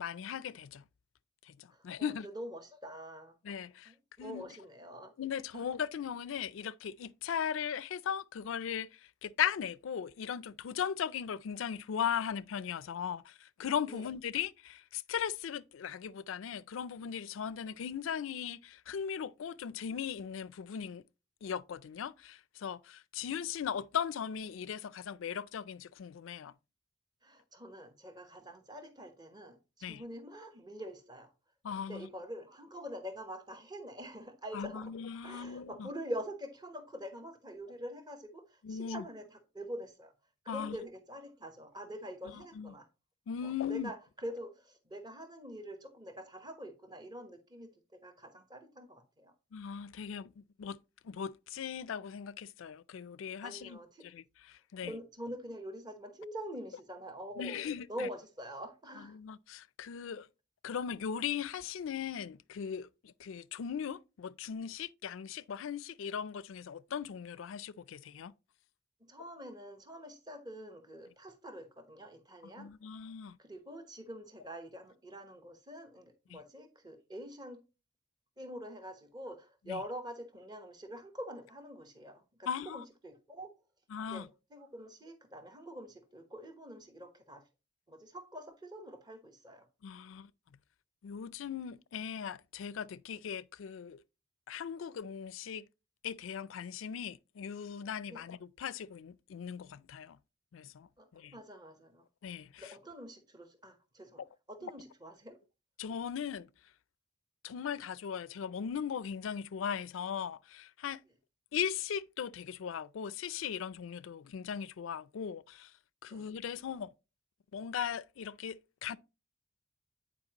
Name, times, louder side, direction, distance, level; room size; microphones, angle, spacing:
voice 1, 0.0-0.8 1.4-2.3 3.4-3.9 4.2-4.5 5.2-21.0 21.4-26.5 29.8-30.0 31.6-32.1 34.5-35.9 38.6-39.1 40.5-40.8 42.3-42.7 43.3-43.9 49.5-50.8 51.0-54.9 57.4-58.1 59.0-60.3 60.6-68.3 72.6-73.4 76.3-76.4 79.7-79.8 82.5-82.8 83.9-84.3 89.8-90.3 91.0-94.0 94.5-95.7 96.0-100.2 100.5-101.4 102.2-102.7 104.2-104.3 105.8-106.5 107.4-111.0 111.5-115.7 116.0-116.9 117.5-119.0, left 8 dB, 80° left, 0.4 m, -38 dB
voice 2, 1.7-3.3 3.8-3.9 4.2-5.1 5.5-5.6 13.9-14.0 27.2-31.3 31.8-34.9 35.2-40.1 40.4-42.9 43.4-49.3 53.4-54.1 54.8-59.2 69.0-72.7 73.4-77.6 78.4-83.5 84.1-87.4 87.9-89.7 98.1-98.3 101.0-102.0 102.6-104.2 104.5-105.4 116.1-116.2, equal, 20° right, 1.0 m, -45 dB
9.6 x 4.7 x 2.9 m
head